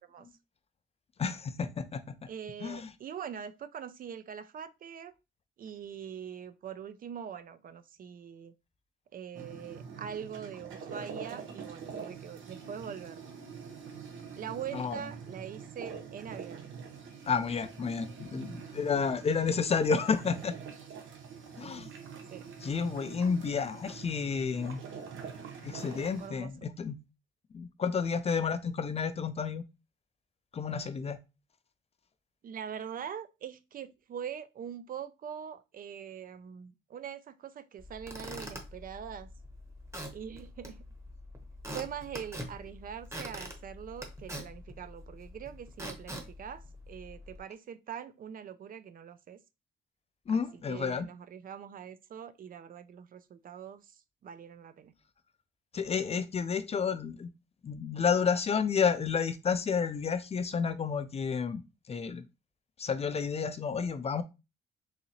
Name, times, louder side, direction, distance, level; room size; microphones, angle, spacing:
voice 1, 1.2-2.2 2.6-2.9 14.7-15.0 17.3-20.5 21.6-21.9 22.6-24.8 25.6-27.0 27.5-29.6 30.5-31.2 50.3-51.1 55.7-57.3 57.6-61.6 61.9-62.2 62.8-64.2, left 6 dB, 30° left, 0.4 m, -30 dB
voice 2, 2.3-5.1 5.6-8.5 9.1-13.4 14.4-16.7 22.3-22.4 26.2-26.5 32.4-39.3 40.1-40.8 41.7-49.4 50.3-54.9, right 8 dB, 45° right, 0.4 m, -43 dB
sound 1, 9.3-26.3, right 6 dB, 80° right, 1.0 m, -45 dB
Squeak / Wood, 37.8-47.4, equal, 15° right, 0.9 m, -44 dB
4.0 x 2.7 x 2.8 m
cardioid pair, 90°, 20 cm